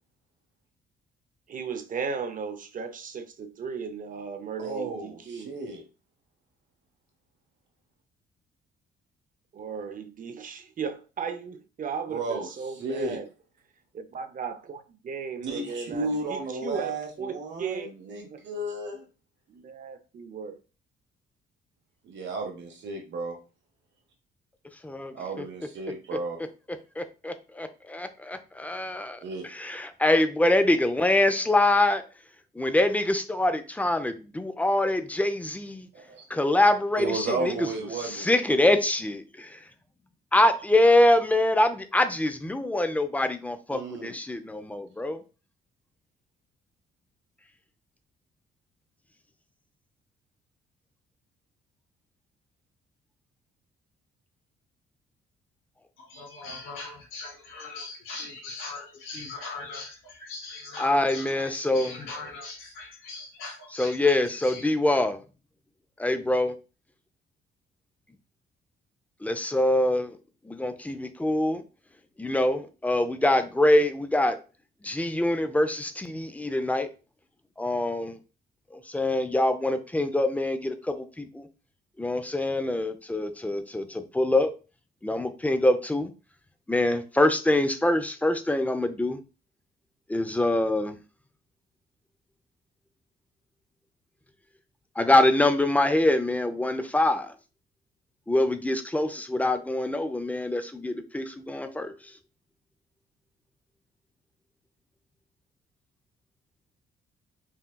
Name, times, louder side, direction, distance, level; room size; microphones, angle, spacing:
voice 1, 1.5-5.6 9.5-13.3 13.9-17.9 18.2-18.4 19.5-20.6, right 6 dB, 45° right, 0.6 m, -36 dB
voice 2, 4.6-5.8 12.1-12.5 12.8-13.2 15.4-19.0 22.1-23.4 25.1-26.4 29.2-29.5 29.7-29.8 35.9-36.2 37.0-38.3 43.7-44.2, right 2 dB, 65° right, 1.2 m, -33 dB
voice 3, 24.8-25.5 27.0-32.0 32.6-35.9 36.3-37.5 38.0-39.6 40.3-45.2 60.8-62.0 63.7-65.2 66.0-66.5 69.2-70.2 70.5-71.6 72.2-74.4 74.8-76.9 77.6-78.2 78.7-81.5 82.0-84.5 85.0-86.1 86.7-89.2 90.1-91.0 95.0-97.3 98.3-101.9, left 1 dB, 5° left, 0.5 m, -24 dB
voice 4, 56.0-64.7, left 3 dB, 90° left, 1.6 m, -40 dB
5.6 x 2.2 x 2.2 m
cardioid pair, 90°, 20 cm